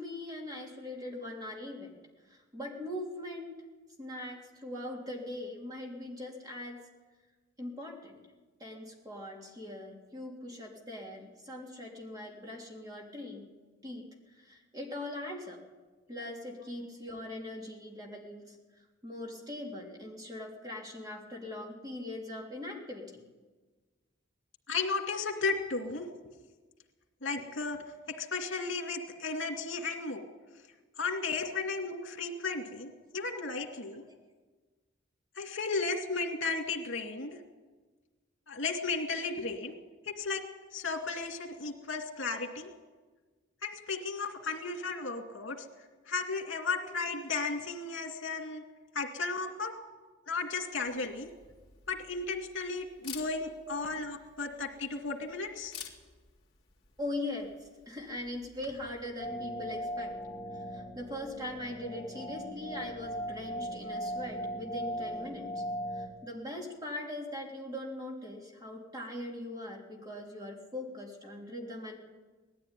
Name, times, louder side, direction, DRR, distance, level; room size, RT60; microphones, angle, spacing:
voice 1, 0.0-1.9 2.3-3.6 4.0-6.8 7.6-8.2 8.6-13.5 13.8-14.0 14.4-15.6 16.1-18.5 19.0-23.2 46.8-46.9 53.7-53.8 57.0-57.5 57.8-60.1 60.5-65.6 65.9-72.0, left 1 dB, 20° right, -1 dB, 3.3 m, -41 dB
voice 2, 24.7-26.3 27.2-27.8 28.1-30.2 31.0-34.1 35.4-37.4 38.5-39.7 40.1-40.4 40.7-42.7 43.6-45.7 46.1-48.6 48.9-49.7 50.3-51.3 51.9-55.7, left 4 dB, 80° left, 3 dB, 2.4 m, -34 dB
Camera, 50.7-59.0, left 8 dB, 30° left, 3.4 m, -52 dB
sound 1, 59.2-66.1, equal, 15° left, 3.4 m, -38 dB
19.5 x 13.5 x 9.9 m, 1.3 s
head